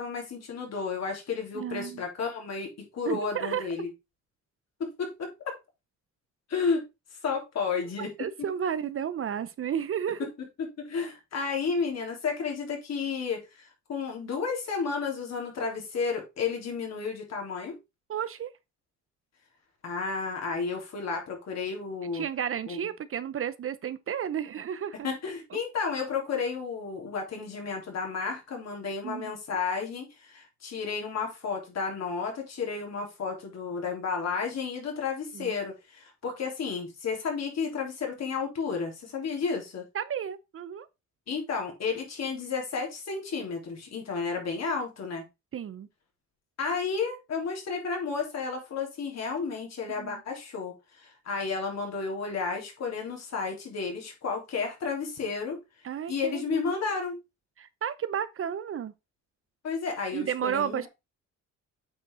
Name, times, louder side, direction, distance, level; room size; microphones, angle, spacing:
voice 1, 0.0-3.9 4.8-5.6 6.5-6.8 7.2-8.1 8.4-8.5 10.2-10.3 10.6-17.8 19.8-22.3 22.7-22.8 25.0-39.8 41.3-45.2 46.6-55.6 56.1-57.2 59.6-60.9, left 5 dB, 60° left, 3.6 m, -32 dB
voice 2, 1.5-2.0 3.1-3.9 8.0-10.3 18.1-18.5 22.1-25.1 29.0-29.3 35.3-35.6 39.9-40.9 45.5-45.9 50.0-50.2 55.8-56.6 57.6-58.9 60.1-60.9, right 8 dB, 45° right, 0.7 m, -32 dB
8.6 x 5.3 x 3.7 m
cardioid pair, 90°, 30 cm